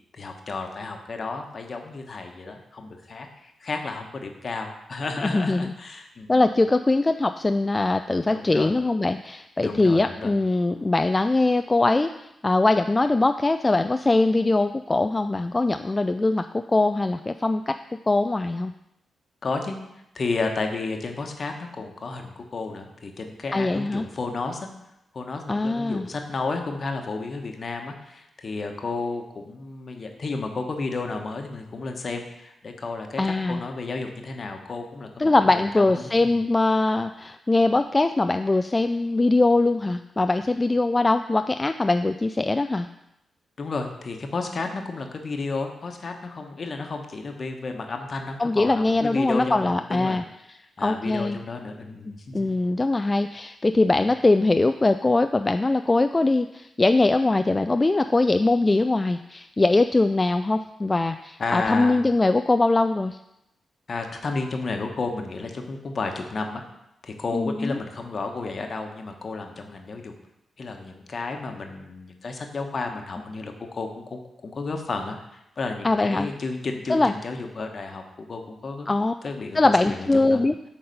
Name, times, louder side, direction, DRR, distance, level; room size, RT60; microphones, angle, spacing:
voice 1, 0.1-6.6 8.3-8.7 9.6-10.3 19.4-19.8 20.1-24.7 25.1-36.4 43.6-50.2 50.8-52.5 53.9-54.0 61.4-62.0 63.9-66.6 67.0-70.1 70.6-78.9 79.2-80.4, left 3 dB, 55° left, 4 dB, 1.1 m, -32 dB
voice 2, 5.2-5.7 6.3-12.1 12.4-17.8 18.1-18.7 23.5-24.1 25.5-26.1 33.2-33.6 35.2-42.9 48.4-50.2 50.8-51.4 52.3-63.2 67.3-67.8 75.8-76.3 76.9-77.1 78.9-79.2 79.5-80.5, left 2 dB, 30° left, 8 dB, 0.3 m, -22 dB
7.7 x 4.0 x 5.4 m, 0.85 s
supercardioid pair, 45°, 0 cm